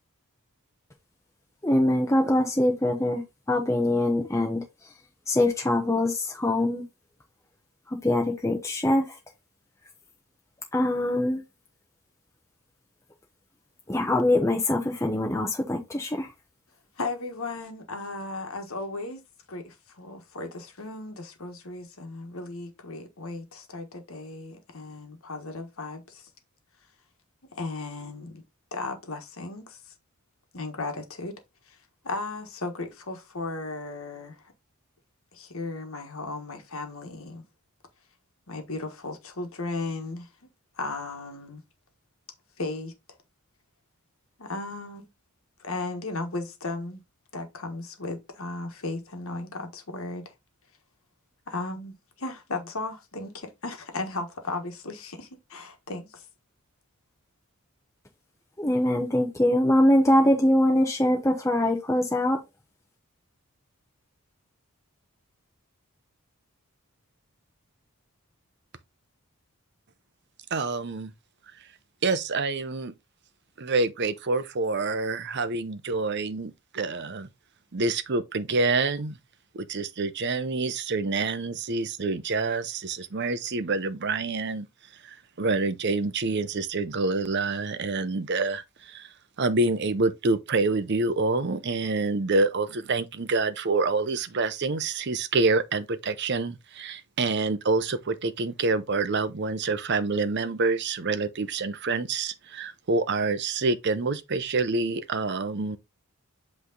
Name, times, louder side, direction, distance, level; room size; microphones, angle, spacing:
voice 1, 1.6-3.2 3.5-4.6 5.3-6.8 7.9-9.2 10.7-11.4 13.9-16.3 58.6-62.4, left 1 dB, 15° left, 0.9 m, -23 dB
voice 2, 17.0-19.2 19.5-26.3 27.5-28.4 28.7-29.9 30.5-31.3 31.7-34.5 35.3-37.4 38.5-40.3 40.7-41.6 42.6-42.9 44.4-45.1 45.6-47.0 47.3-50.3 51.5-56.3, left 3 dB, 65° left, 1.4 m, -36 dB
voice 3, 70.5-71.1 72.0-72.9 73.6-77.3 77.7-79.2 79.5-84.7 85.0-89.1 89.4-105.8, right 3 dB, 50° right, 0.7 m, -27 dB
8.1 x 3.2 x 3.9 m
head